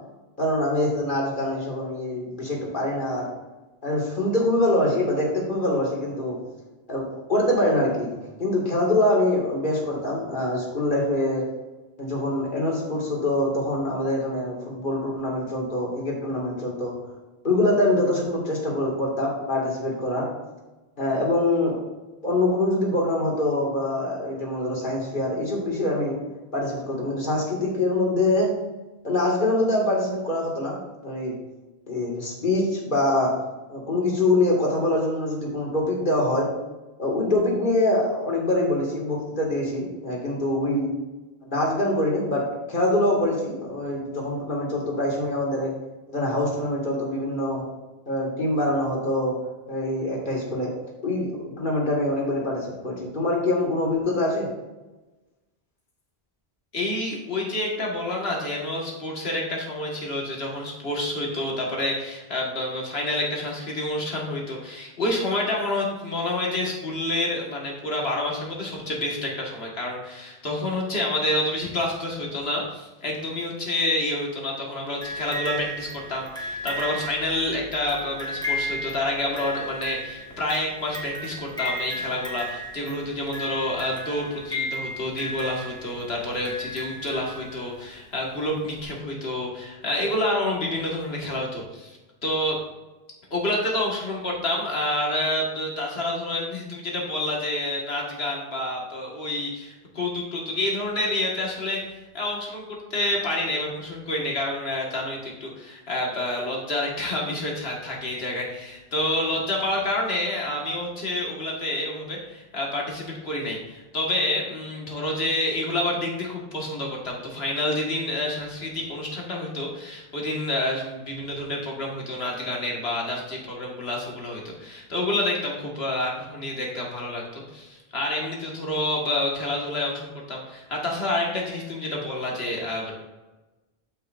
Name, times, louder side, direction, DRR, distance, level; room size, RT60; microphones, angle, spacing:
voice 1, 0.4-3.3 3.8-6.4 6.9-8.1 8.4-11.5 12.0-16.9 17.4-20.3 21.0-21.8 22.2-26.2 26.5-28.5 29.0-31.4 31.9-33.3 33.7-36.5 37.0-40.9 41.4-45.7 46.1-47.7 48.1-49.3 49.7-50.7 51.0-54.5, left 1 dB, 50° left, -3 dB, 2.3 m, -24 dB
voice 2, 56.7-92.0 92.2-92.6 93.3-132.9, left 1 dB, 80° left, -2 dB, 2.0 m, -28 dB
sound 1, 75.0-87.8 88.8-88.9, equal, 5° left, 1.5 m, -34 dB
12.5 x 5.7 x 2.6 m, 1.1 s
omnidirectional pair, 1.0 m